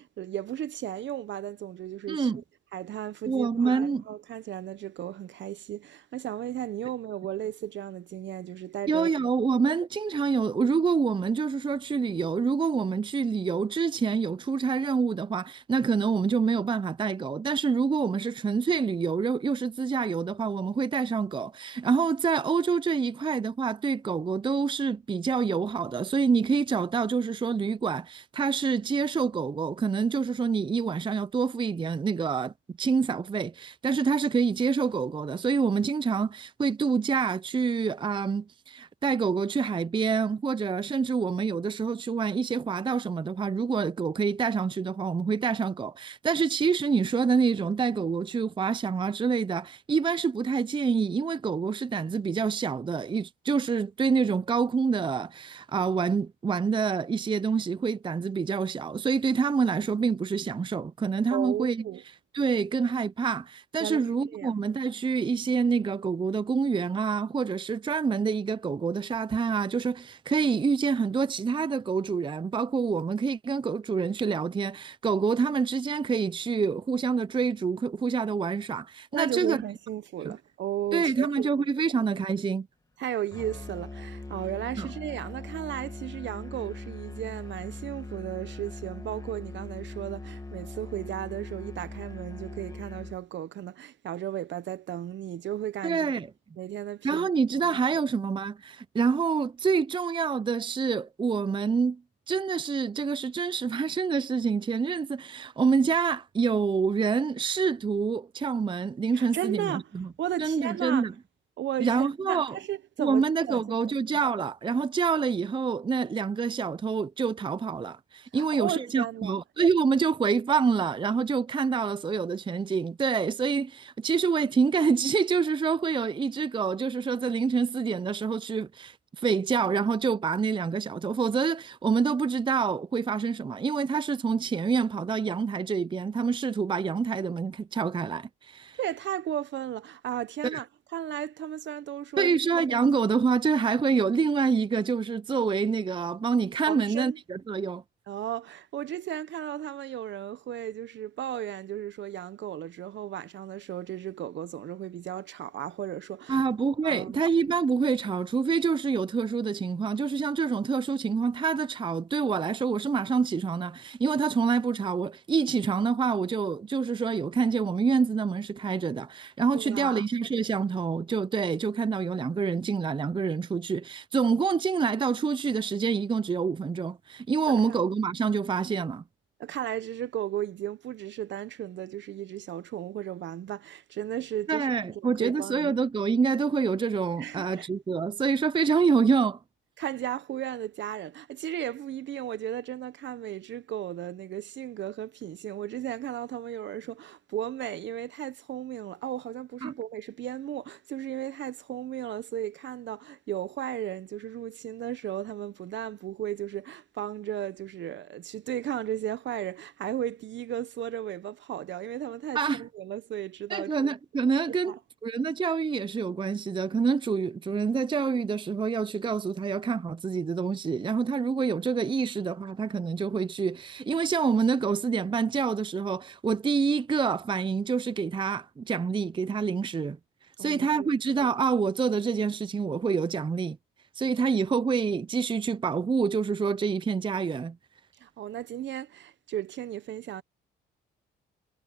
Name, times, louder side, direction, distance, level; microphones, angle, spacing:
voice 1, 0.0-2.3 2.7-9.3 61.3-62.0 63.8-64.5 79.1-81.7 83.0-96.2 96.6-97.8 109.1-109.9 110.2-111.0 111.6-113.9 118.3-119.4 138.8-140.7 140.9-142.4 146.7-147.2 148.1-156.4 156.8-157.2 169.5-170.0 177.5-177.6 179.4-185.7 187.2-187.7 189.8-213.8 214.6-214.8 230.4-230.9 238.0-240.2, right 11 dB, 65° right, 1.0 m, -35 dB
voice 2, 2.1-2.4 3.3-4.0 8.9-32.5 32.8-61.8 62.3-79.6 80.2-80.4 80.9-82.7 84.8-84.9 95.8-96.3 97.0-102.0 102.3-110.1 110.4-111.1 111.8-112.6 113.0-138.8 140.5-140.6 142.2-147.8 156.3-179.0 184.5-189.4 199.6-199.7 212.3-212.6 213.5-214.8 215.0-230.0 230.4-233.6 234.0-237.6, right 5 dB, 25° right, 0.5 m, -27 dB
Musical instrument, 83.3-93.2, left 3 dB, 20° left, 2.4 m, -41 dB
cardioid pair, 90°, 20 cm